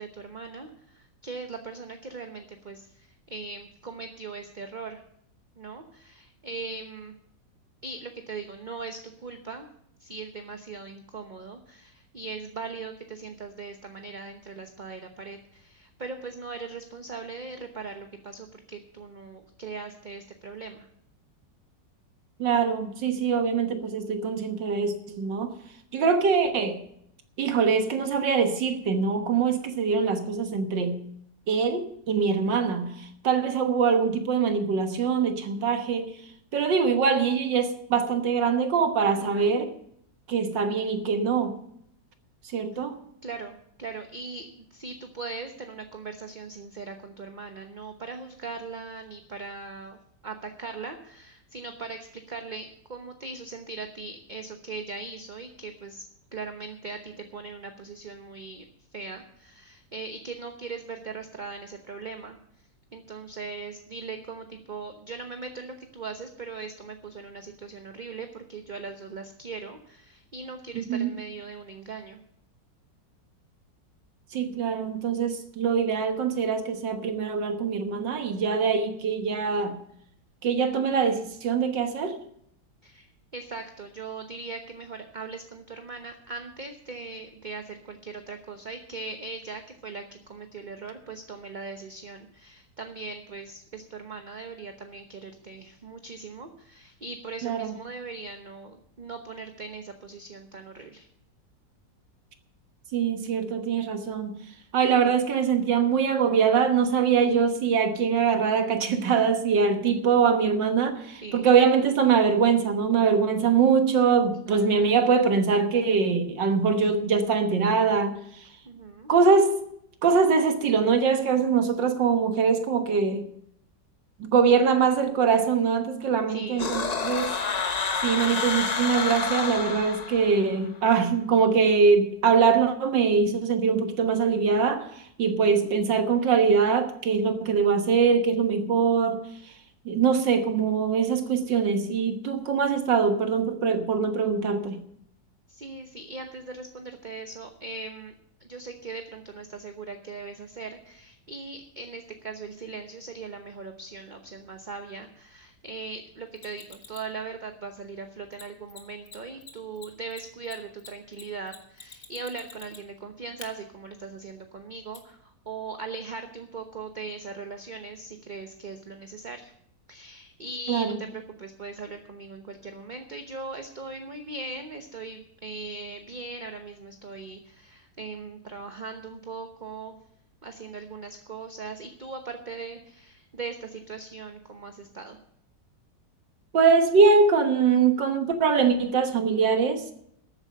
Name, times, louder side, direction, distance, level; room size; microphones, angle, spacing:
voice 1, 0.0-5.0 5.6-7.2 7.8-9.7 10.0-20.9 39.0-39.5 43.2-56.1 56.3-58.6 58.9-62.4 62.9-72.2 82.8-101.1 111.2-111.5 114.5-114.9 118.6-119.1 126.3-126.7 135.2-135.7 145.5-148.1 148.4-169.5 169.9-179.9 180.4-185.2, right 4 dB, 35° right, 0.9 m, -39 dB
voice 2, 22.4-25.5 25.9-26.8 27.4-31.0 31.5-36.2 36.5-39.7 40.3-41.6 42.4-43.0 70.7-71.1 74.3-79.8 80.4-82.2 97.4-97.7 102.9-104.4 104.7-118.5 119.1-119.6 120.0-123.3 124.2-127.4 128.0-139.5 139.9-144.8 170.7-171.0 186.5-189.8, right 5 dB, 75° right, 2.0 m, -23 dB
sound 1, 126.6-130.6, left 5 dB, 70° left, 0.4 m, -29 dB
Mechanisms, 156.4-157.1 158.3-158.4 158.7-158.8 159.0-159.2 159.4-163.0 163.4-163.5 164.9-165.0, left 5 dB, 50° left, 2.0 m, -45 dB
13.5 x 8.8 x 6.5 m
omnidirectional pair, 2.0 m